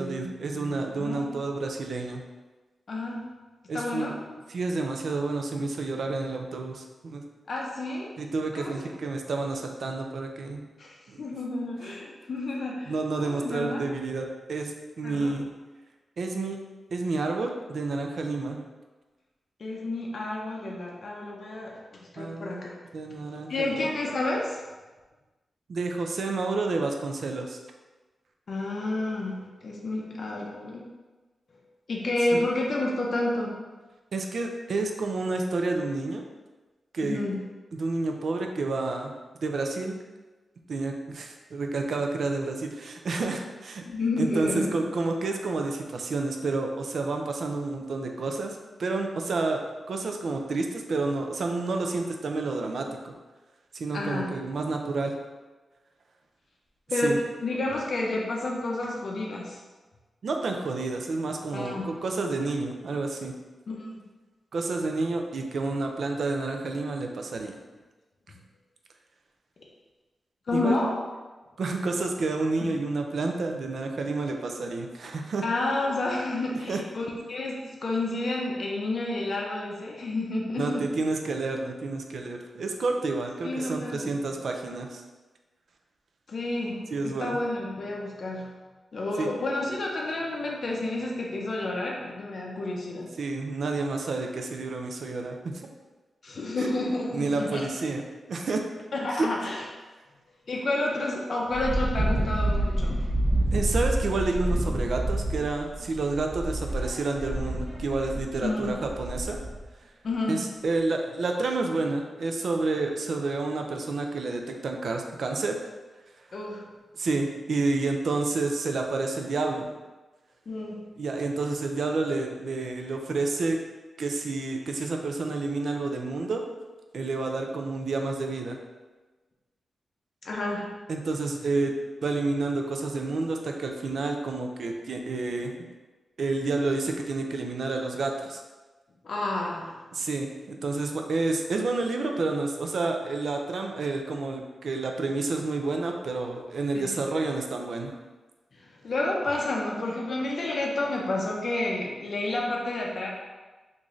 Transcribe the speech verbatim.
Es de, una, de un autor brasileño. Ajá. ¿Está es bueno? Un, sí, es demasiado bueno. Se me hizo llorar en el autobús. ¿Ah, sí? Y tuve que fingir que me estaban asaltando para que no, no demostrar debilidad. Es mi, es mi, es mi árbol de naranja lima. Es mi árbol de naranja. Ah, lo voy a buscar por acá. De naranja. ¿Y de quién esta vez? De José Mauro de Vasconcelos. Ah, es mi árbol. ¿Y qué, sí. por qué te gustó tanto? Es que es como una historia de un niño, que, mm. de un niño pobre que va de Brasil. Tenía, recalcaba que era de Brasil. Entonces, como que es como de situaciones, pero, o sea, van pasando un montón de cosas, pero, o sea, cosas como tristes, pero no, o sea, no lo sientes tan melodramático, sino ah. como que más natural. Pero sí. digamos que te pasan cosas jodidas. No tan jodidas, es más como ah. cosas de niño, algo así. Uh-huh. Cosas de niño y que una planta de naranja lima le pasaría. ¿Cómo? Igual, cosas que a un niño y una planta de naranja lima le pasarían. Ah, o sea, coinciden el niño y el árbol ese. No, te tienes que leer, te tienes que leer. Es corto igual, creo sí, que son trescientas páginas. Sí, sí es está bueno. bueno, voy a buscar. Lo, sí. Bueno, sí lo tendré en mente si dices que te hizo llorar, porque me da curiosidad. Sí, nadie más sabe que ese libro me hizo llorar. Ni la policía. ¿Y cuál otro, o cuál otro te ha gustado mucho? Eh, ¿Sabes que igual leí uno sobre gatos? Que era Si los gatos desaparecieran del mundo, que igual es literatura uh-huh. japonesa. Uh-huh. Es, eh, la, la trama es buena, es sobre, sobre una persona que le detectan car- cáncer. Uh. Sí, y, y entonces se le aparece el diablo. Uh. Y entonces el diablo le, le, le ofrece que si, que si esa persona elimina algo del mundo, él le va a dar como un día más de vida. Ajá. Entonces eh, va eliminando cosas del mundo hasta que al final como que eh, el diablo dice que tiene que eliminar a los gatos. Ah. Sí, entonces es, es bueno el libro, pero no es, o sea, la trama, eh, como que la premisa es muy buena, pero en el desarrollo no es tan bueno. Luego pasa, ¿no? Por ejemplo, en mi Telereto me pasó que leí la parte de atrás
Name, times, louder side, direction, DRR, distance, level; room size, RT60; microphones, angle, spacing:
voice 1, 0.0-2.2 3.7-4.1 4.5-7.2 8.2-10.6 11.1-11.2 12.9-15.5 16.2-16.6 16.9-18.6 22.2-22.6 22.9-23.8 25.7-27.6 32.3-32.4 34.1-36.2 36.9-37.2 37.7-39.1 39.4-40.0 40.7-43.8 44.2-49.6 49.9-53.1 53.7-55.1 57.0-57.2 60.2-63.3 64.5-67.6 70.5-70.8 71.6-75.4 76.7-76.8 80.6-85.0 86.9-87.4 89.2-89.3 93.2-95.7 96.6-96.7 97.1-98.0 98.3-98.6 99.1-99.3 103.5-109.4 110.3-115.6 116.9-119.7 121.0-123.6 124.0-126.4 126.9-128.6 130.9-131.7 132.0-135.5 136.2-138.4 139.9-147.9, right 3 dB, 60° right, 3 dB, 0.4 m, -29 dB
voice 2, 0.5-1.3 2.9-3.2 3.7-4.2 7.5-8.2 8.5-8.7 10.8-13.9 15.0-15.4 19.6-22.7 23.2-24.6 28.5-30.9 31.9-33.6 37.0-37.4 43.9-44.8 53.9-54.3 56.9-59.6 61.5-62.0 63.7-64.0 70.5-71.0 72.6-72.7 75.4-80.8 83.4-84.1 86.3-88.5 88.9-93.1 96.2-97.6 98.9-99.6 100.5-103.0 108.4-108.7 110.0-110.5 116.3-116.7 120.5-120.9 130.2-130.7 139.0-139.8 146.7-147.0 148.5-153.1, left 2 dB, 50° left, -2 dB, 0.5 m, -30 dB
Wind, 101.5-109.6, right 1 dB, 40° right, 1.1 m, -28 dB
3.1 x 2.5 x 3.7 m, 1.2 s
wide cardioid pair, 130°, 0 cm